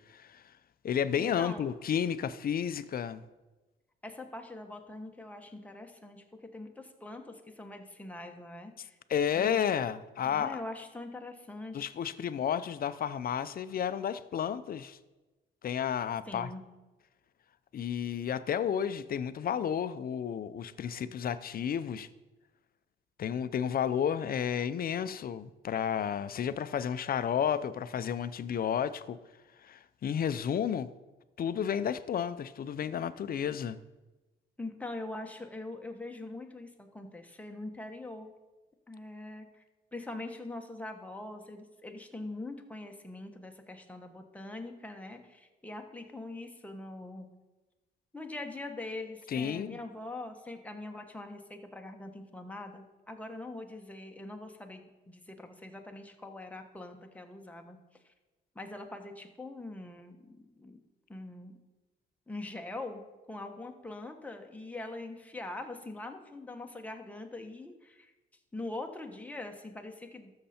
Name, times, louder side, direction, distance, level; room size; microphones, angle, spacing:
voice 1, 0.1-0.4 0.8-3.2 9.1-10.6 11.7-15.0 15.6-16.5 17.7-22.1 23.2-29.2 29.6-30.9 31.4-33.8 49.3-49.8, left 8 dB, 50° left, 0.6 m, -32 dB
voice 2, 1.2-1.7 4.0-9.0 9.3-9.5 10.2-11.9 16.3-16.6 34.6-38.3 38.9-39.6 39.9-47.3 48.1-57.8 58.5-60.8 61.1-61.5 62.3-63.0 63.3-68.1 68.5-70.3, left 2 dB, 5° left, 1.2 m, -43 dB
13.0 x 6.7 x 4.3 m
cardioid pair, 90°, 20 cm